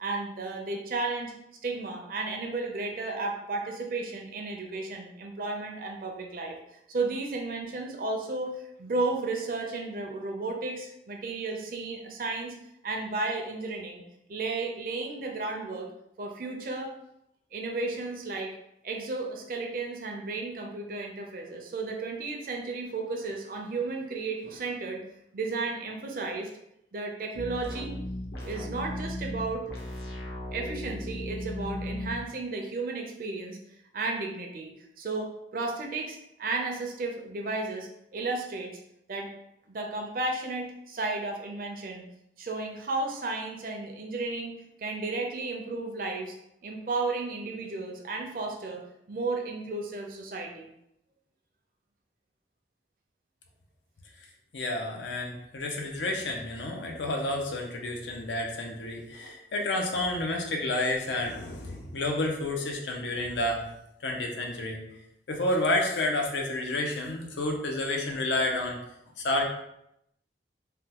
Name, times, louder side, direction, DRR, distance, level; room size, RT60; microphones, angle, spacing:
voice 1, 0.0-1.3 1.6-6.6 6.9-12.5 12.8-14.0 14.3-15.9 16.2-16.9 17.5-18.5 18.8-25.0 25.3-26.5 26.9-28.0 28.4-29.7 30.5-33.6 33.9-38.8 39.1-39.3 39.7-42.1 42.4-46.3 46.6-50.7, right 3 dB, 50° right, 2 dB, 0.5 m, -33 dB
sound 1, 27.3-32.1, left 1 dB, 65° left, 0.9 m, -36 dB
voice 2, 54.5-63.7 64.0-64.8 65.3-68.8 69.2-69.4, left 2 dB, 90° left, 1 dB, 0.6 m, -30 dB
3.4 x 2.2 x 2.8 m, 0.80 s
head